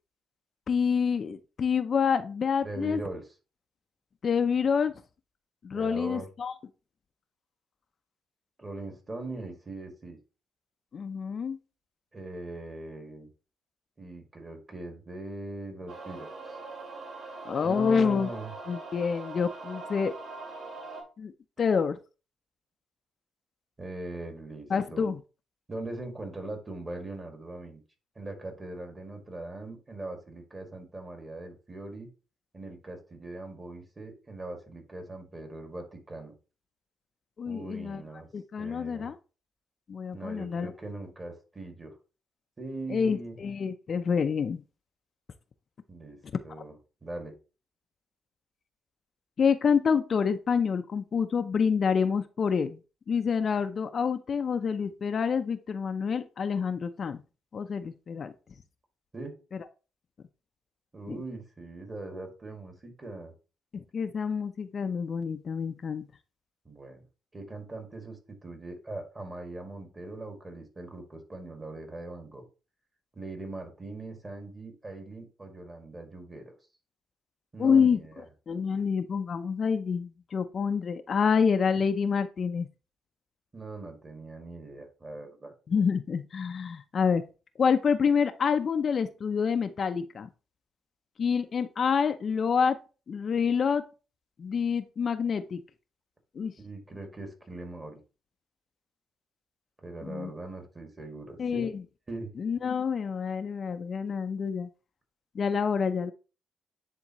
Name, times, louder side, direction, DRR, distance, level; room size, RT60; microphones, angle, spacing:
voice 1, 0.7-3.0 4.2-4.9 5.6-6.5 10.9-11.6 17.4-18.3 18.7-20.1 21.2-21.3 21.6-22.0 24.7-25.2 37.4-38.0 38.3-39.2 39.9-40.7 42.9-44.6 49.4-52.8 53.1-57.2 57.5-58.3 61.1-61.2 63.7-66.1 77.6-78.0 78.5-82.7 85.7-87.2 87.6-90.3 91.2-92.8 93.1-93.9 94.4-95.6 96.4-96.5 100.0-100.3 101.4-101.7 102.4-104.7 105.3-106.1, left 6 dB, 45° left, 8 dB, 0.5 m, -27 dB
voice 2, 2.6-3.3 5.7-6.3 8.6-10.2 12.1-13.3 14.0-16.6 17.6-18.5 23.8-25.1 25.7-27.8 28.2-32.1 32.5-36.4 37.5-38.3 38.6-39.1 40.1-41.9 42.6-43.4 45.9-46.2 46.4-47.4 59.1-59.4 60.9-63.3 66.7-67.1 67.3-72.4 73.1-76.6 77.5-78.2 83.5-85.5 96.6-98.0 99.8-101.7 102.1-102.3, right 2 dB, 25° right, 4 dB, 2.1 m, -41 dB
sound 1, 15.9-21.0, right 3 dB, 55° right, 3.3 m, -42 dB
9.9 x 3.6 x 3.0 m, 0.33 s
cardioid pair, 90°, 0 cm